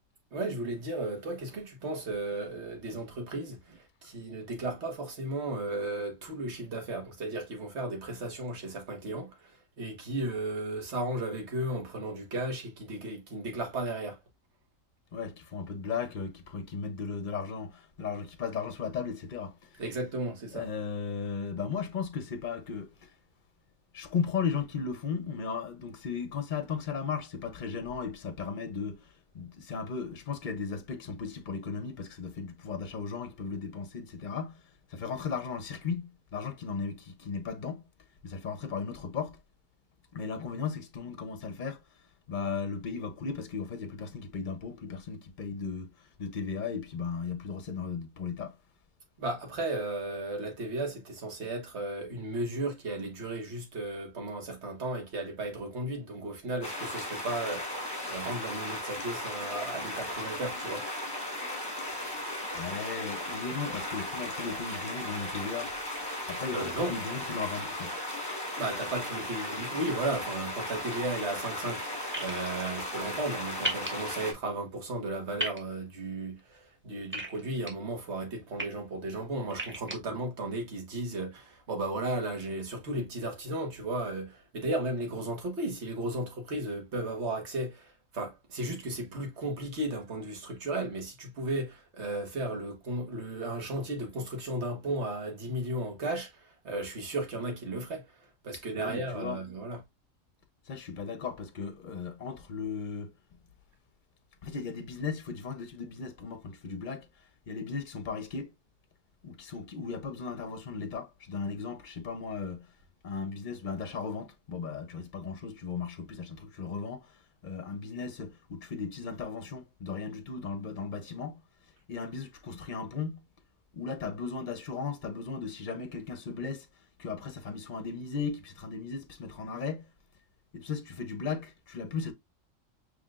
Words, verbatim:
Ouais, je voulais te dire, euh, toi, qu'est-ce que tu penses euh, des entreprises qui ne déclarent pas forcément euh, tout le chiffre d'affaires? Donc, c'est-à-dire qu'ils vont faire des prestations chez certains clients et qui euh, s'arrangent avec eux en prenant du cash et qui, dé- qui ne déclarent pas derrière. Ouais, qui font un peu de blague, euh, qui, pre- qui mettent de, le- de l'argent, de l'argent, qui passent de l'argent sur la table, et cetera. Exactement, c'est ça. Euh, bah moi, je pense que c'est pas que. Je comprends les gens qui le font, mais euh, donc c'est quand ça tant que ça la marche, c'est pas très gênant et puis ça permet de. C'est un peu. Je pense qu'il y a des aspects qui sont positifs pour l'économie parce que ça doit faire du pouvoir d'achat aux gens qui peuvent le dépenser, et cetera. Ça fait rentrer de l'argent dans le circuit, l'argent qui n'en est, qui, qui n'est pas dedans, mais ça le fait rentrer par une autre porte. Mais l'inconvénient, c'est que si tout le monde commence à le faire, bah, le pays va couler parce qu'en fait, il n'y a plus personne qui paye d'impôts, plus personne qui paye de, de T V A, et puis bah, il n'y a plus de recettes dans- pour l'État. Bah, après, euh, la T V A, c'était censé être euh, une mesure qui allait durer juste euh, pendant un certain temps et qui allait pas être reconduite. Donc, au final, est-ce que ce serait pas euh, rendre la monnaie de sa pièce à, à l'État promoteur, tu vois? Ouais, oui et non, parce que au final, tous les pays du monde ont une T V A. Après, il y a Euh, des non, pays du monde qui l'ont à vingt pour cent. bah, t'as pas tous les pays. Oui, voilà, enfin, quand la T V A elle est à cinq virgule cinq, euh, je peux l'entendre, mais quand elle commence à être à vingt pour cent de la valeur euh, du, du, du produit, à un moment, il faut arrêter de prendre les gens pour des jambons. Moi, je comprends totalement que t'en aies qui se disent, euh, bon, bah voilà, là, j'ai surtout les petits artisans, tu vois. euh, mais d'ailleurs, même les grosses entreprises, si les grosses entreprises euh, peuvent avoir accès, enfin, c'est juste que c'est plus compliqué d'un point de vue structurel, mais si tu pouvais euh, faire le, con- le- un chantier de construction d'un pont à dix millions en cash, euh, je suis sûr qu'il y en a qui le feraient. Parce que Ouais, mais derrière, tu euh, vois, voilà. ça, je suis pas d'accord parce que euh, entre le. En fait, il y, a il y a des business, il faut différents types de business pour moi quand tu fais du black. Il y a des business qui sont pas risqués, ou qui sont, qui- où il n'y a pas besoin d'intervention de l'État. Je donne un exemple, je sais pas moi, euh, un business bah, d'achat-revente. Bon, bah, tu risques pas grand-chose, tu vas au marché aux puces, achètes un truc, tu le revends. Euh, un business où tu fais des petites interventions de rien du tout dans le, ba- dans le bâtiment. Et un business où tu construis un pont, où là, tu as besoin d'assurance, tu as besoin de si jamais quelqu'un se blesse, que après sa famille soit indemnisée, qu'il puisse être indemnisé, qu'il puisse se mettre en arrêt. Et tout ça, si tu fais du black, tu l'as plus.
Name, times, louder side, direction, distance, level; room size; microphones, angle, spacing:
voice 1, 0.3-14.2 19.8-20.7 49.2-60.9 66.5-66.9 68.6-98.1 98.4-99.8, right 2 dB, 55° right, 1.6 m, -35 dB
voice 2, 15.1-19.8 20.5-23.1 23.9-37.8 38.2-39.4 40.1-41.8 42.3-48.6 62.5-65.8 66.3-68.0 98.8-99.4 100.7-103.1 104.4-108.5 109.2-112.7 113.0-121.4 121.9-123.2 123.7-126.7 127.0-129.9 130.5-132.1, left 5 dB, 45° left, 0.8 m, -36 dB
sound 1, 56.6-74.3, left 1 dB, 20° left, 1.4 m, -36 dB
sound 2, 72.1-72.3 73.6-73.9 75.4-75.6 77.1-77.7 78.3-78.6 79.5-80.0, right 1 dB, 10° right, 1.1 m, -33 dB
5.6 x 3.4 x 2.4 m
omnidirectional pair, 1.4 m